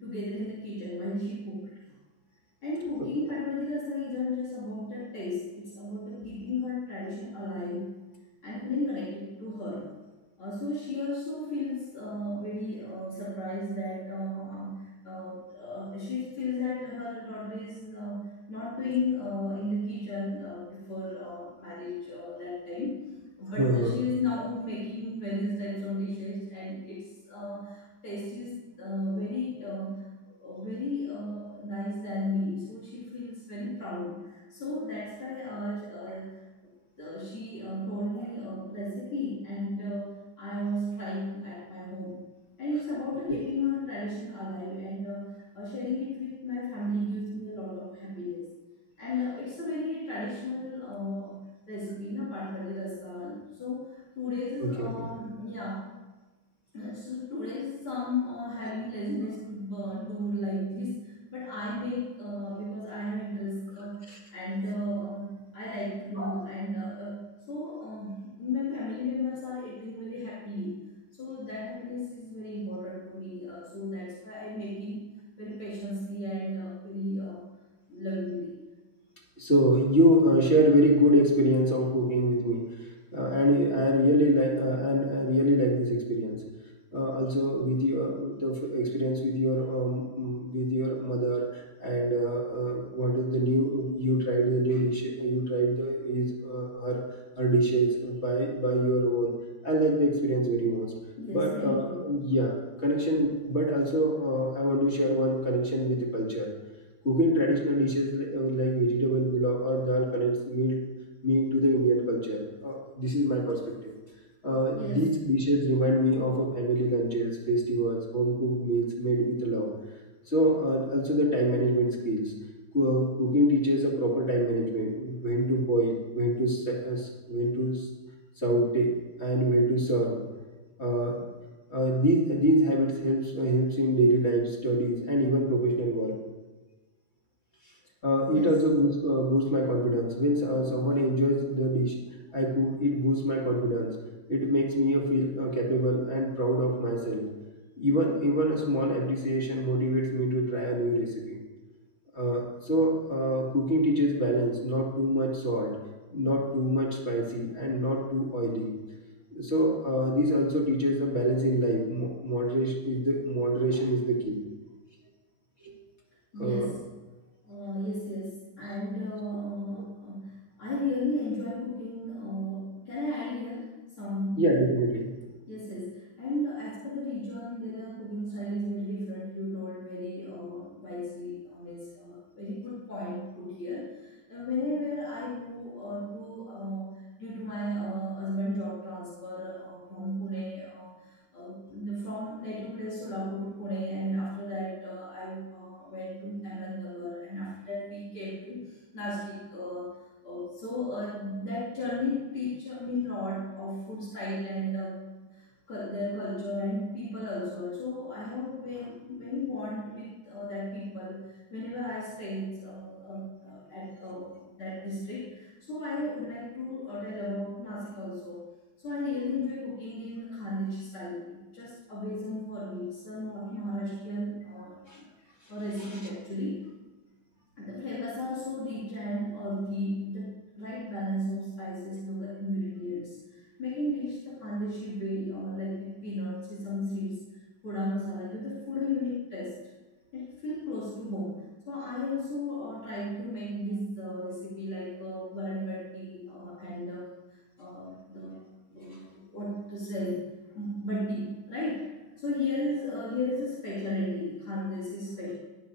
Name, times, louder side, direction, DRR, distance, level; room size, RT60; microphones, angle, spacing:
voice 1, 0.0-1.9 2.6-8.0 8.4-9.9 10.4-23.0 23.4-36.7 37.0-42.2 42.6-48.5 49.0-55.8 56.7-67.2 67.5-70.8 71.2-75.0 75.4-77.5 77.9-78.6 101.2-102.2 114.7-115.1 138.3-138.5 163.7-163.8 166.3-166.8 167.4-174.5 175.5-205.0 205.3-218.4 218.8-225.0 225.5-226.7 227.6-237.2 237.6-239.6 240.1-248.4 248.7-251.8 252.2-255.3, left 1 dB, 75° left, -10 dB, 3.7 m, -35 dB
voice 2, 23.5-24.0 43.3-43.4 54.6-55.1 58.6-58.7 64.1-64.2 66.2-66.4 79.4-86.4 86.9-97.0 97.4-99.3 99.6-100.9 101.3-106.5 107.0-110.8 111.2-113.9 114.4-119.7 120.3-122.3 122.7-127.9 128.4-128.9 129.2-130.2 130.8-131.2 131.7-136.2 138.0-142.0 142.3-143.9 144.3-147.2 147.8-151.4 152.1-155.7 156.1-158.7 159.3-164.4 165.6-165.7 166.4-166.7 174.4-175.1 224.9-225.0, equal, 30° left, -3 dB, 2.7 m, -26 dB
22.5 x 7.6 x 2.8 m, 1.2 s
omnidirectional pair, 2.3 m